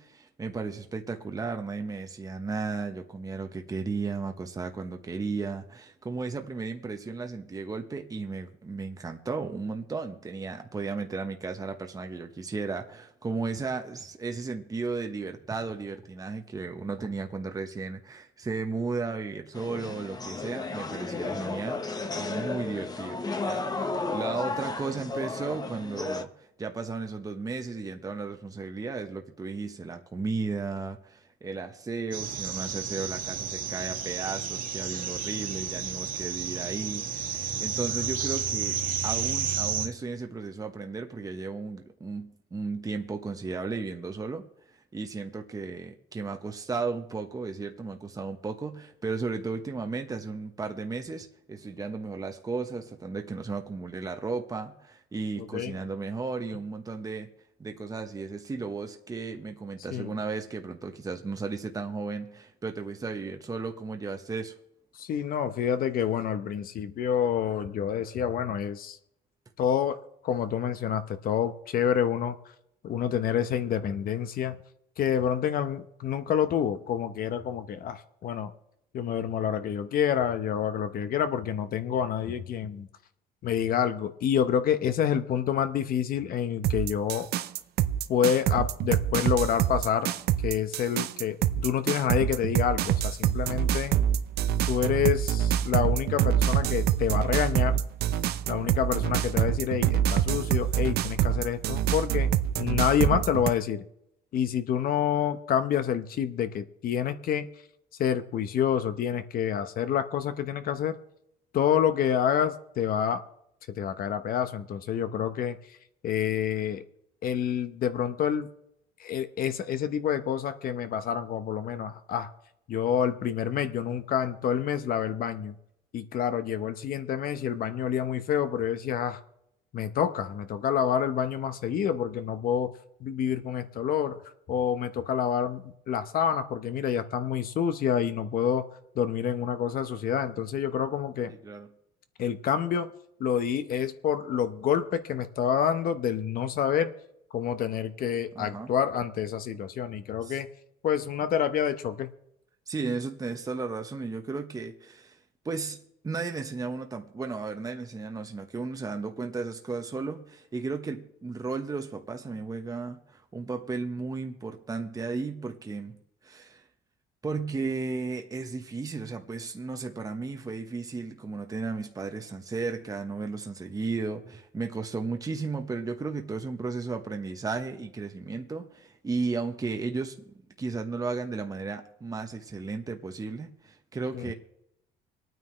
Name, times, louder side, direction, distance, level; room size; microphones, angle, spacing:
voice 1, 0.0-21.8 22.2-57.3 57.6-64.6 141.4-141.7 148.3-148.7 150.2-150.4 152.7-166.0 166.2-166.6 167.2-180.3 180.6-184.3, right 4 dB, 20° right, 1.1 m, -34 dB
sound 1, 19.5-26.2, left 3 dB, 25° left, 1.0 m, -33 dB
sound 2, 32.1-39.9, right 7 dB, 55° right, 1.7 m, -31 dB
voice 2, 55.4-55.8 59.9-60.1 64.9-69.0 69.6-72.4 72.8-74.6 75.0-78.5 78.9-82.9 83.4-87.3 88.1-90.1 90.4-94.0 94.7-97.8 98.5-102.3 102.6-103.8 104.3-107.5 108.0-111.0 111.5-113.2 113.8-115.6 116.0-116.8 117.2-118.5 119.0-122.3 122.7-125.5 125.9-129.2 129.7-134.2 134.5-141.3 142.2-142.9 143.2-146.9 147.3-150.5 150.8-152.1 184.1-184.3, left 9 dB, 60° left, 1.1 m, -28 dB
sound 3, 86.6-103.5, right 10 dB, 70° right, 0.7 m, -26 dB
25.0 x 9.3 x 3.2 m
cardioid pair, 110°, 17 cm